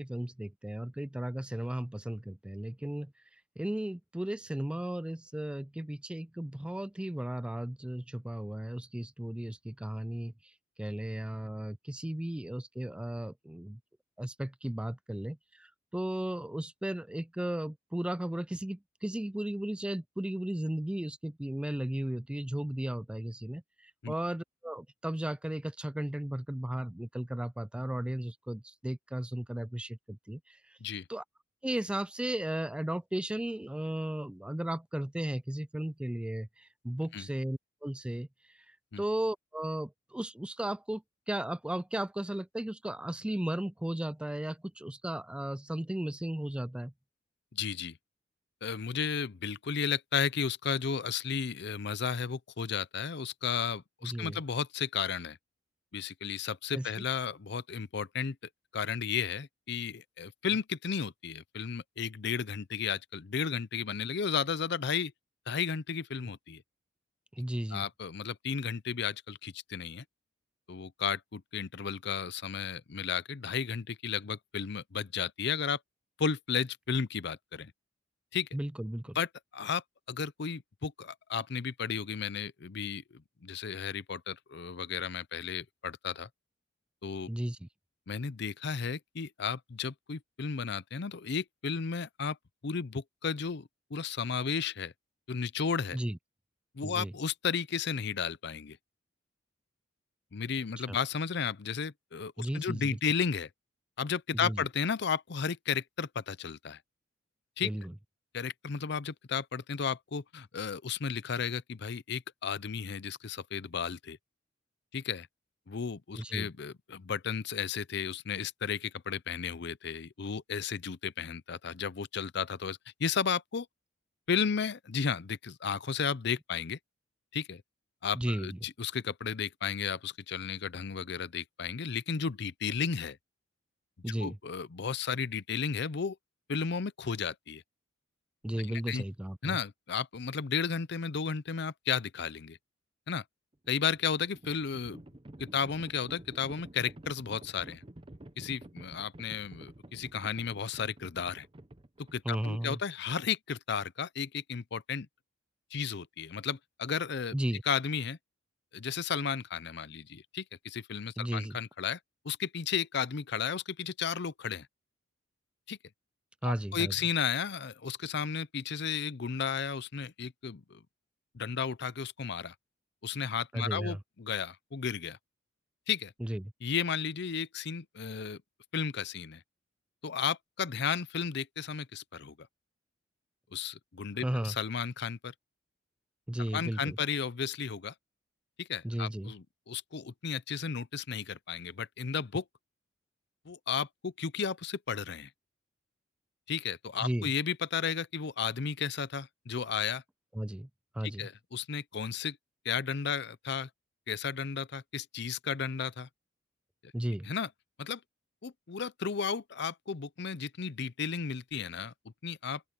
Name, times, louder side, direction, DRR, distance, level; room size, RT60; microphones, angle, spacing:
voice 1, 0.0-3.1 3.6-10.5 10.8-13.8 14.2-30.8 31.1-31.2 31.6-46.9 54.0-54.4 56.7-56.9 67.4-67.9 78.5-79.2 87.3-87.7 95.9-96.2 96.8-97.1 100.9-101.0 102.4-103.0 104.3-104.7 107.6-107.9 116.2-116.5 128.2-128.6 134.0-134.4 138.4-139.6 152.3-152.8 157.3-157.6 161.2-161.6 166.4-166.9 173.5-174.0 176.2-176.5 184.2-184.6 186.3-187.0 188.8-189.3 197.0-197.3 200.3-200.7 200.9-201.3 206.9-207.3, right 1 dB, 5° right, 0.3 m, -35 dB
voice 2, 47.5-47.9 48.6-55.4 55.9-58.4 58.7-65.1 65.5-66.6 67.7-70.0 70.7-75.8 76.2-77.7 78.3-78.5 79.1-79.3 79.5-86.3 87.0-87.3 88.1-92.4 92.6-94.9 95.3-96.0 96.8-98.8 100.3-103.5 104.0-106.8 107.6-107.7 108.3-114.2 114.9-115.3 115.7-123.7 124.3-126.8 127.3-127.6 128.0-133.2 134.1-136.2 136.5-137.6 138.9-139.0 139.4-142.6 143.1-143.2 143.7-145.0 145.4-147.8 148.4-151.5 152.1-155.1 155.7-157.3 157.6-158.2 158.7-162.0 162.2-164.7 165.7-165.8 166.4-170.8 171.3-172.5 173.0-175.2 175.9-176.1 176.6-178.4 178.7-179.4 180.0-182.3 183.5-185.3 186.5-187.9 188.6-192.4 193.5-195.3 196.5-200.0 201.2-202.4 202.6-203.7 204.1-206.1 207.2-207.5 207.8-208.0 208.4-211.9 212.2-212.6, left 6 dB, 60° left, 0.6 m, -33 dB
Livestock farm animals working animals, 143.5-152.6, right 1 dB, 25° right, 0.9 m, -50 dB
open air
head